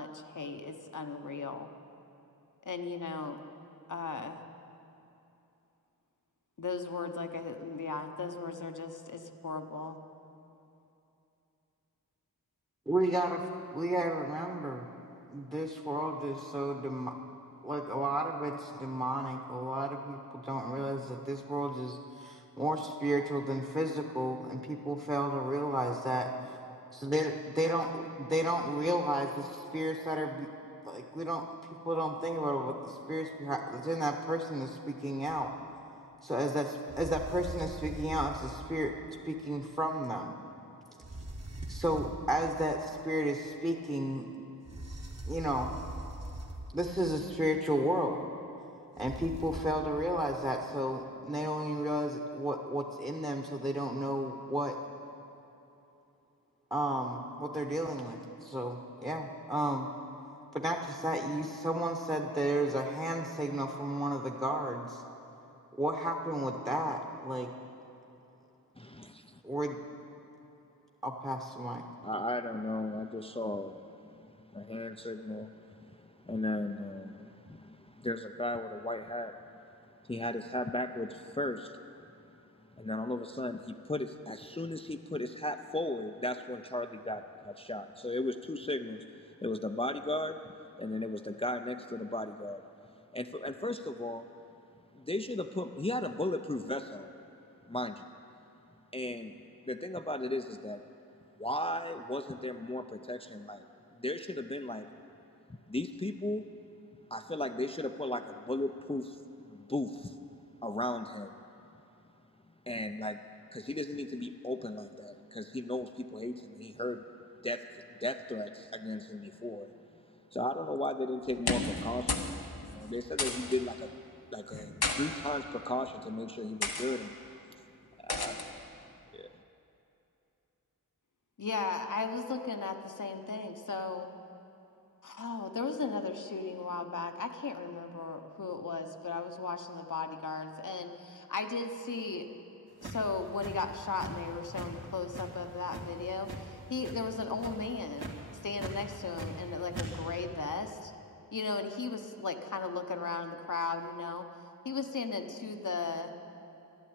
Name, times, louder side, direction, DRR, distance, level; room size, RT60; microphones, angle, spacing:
voice 1, 0.0-1.7 2.7-3.4 3.9-4.4 6.6-10.0 131.4-134.1 135.0-142.3 142.8-150.9 151.3-154.3 154.6-156.1, left 4 dB, 55° left, 7 dB, 0.9 m, -36 dB
voice 2, 12.9-13.4 13.7-14.9 15.3-17.1 17.6-26.3 26.9-30.5 30.8-31.4 31.9-35.5 36.2-38.9 39.2-40.3 41.7-44.2 45.3-45.8 46.7-48.2 49.0-54.8 56.7-59.9 60.5-65.0 65.7-67.5 69.4-69.8 71.0-71.8, right 1 dB, 10° right, 2 dB, 1.0 m, -33 dB
sound 1, 35.3-35.5 36.9-38.6 41.0-42.4 44.7-46.9 49.0-49.6, right 1 dB, 45° right, 1.4 m, -41 dB
voice 3, 68.8-69.4 72.0-79.3 80.1-81.7 82.8-89.0 89.4-90.4 90.8-92.6 93.1-94.3 94.9-97.1 97.7-98.1 98.9-99.3 99.7-100.8 101.4-103.6 104.0-104.8 105.7-106.5 107.1-110.2 110.6-111.3 112.7-113.2 113.5-117.0 117.4-119.7 120.3-123.9 124.3-127.1 128.0-128.5 129.1-129.3, left 1 dB, 15° left, 6 dB, 0.5 m, -36 dB
sound 2, 121.3-121.8 122.1-122.3 122.6-122.7 123.2-123.6 124.5-125.0 125.8-126.0 126.6-126.9 128.1-128.5, left 3 dB, 85° left, 1.2 m, -32 dB
sound 3, 142.8-144.3 144.5-144.7 145.1-146.4 146.8-147.1 147.4-147.6 147.9-148.1 148.6-149.4 149.7-149.9, right 2 dB, 90° right, 2.2 m, -41 dB
12.5 x 11.0 x 8.6 m, 2.9 s
wide cardioid pair, 55°, 36 cm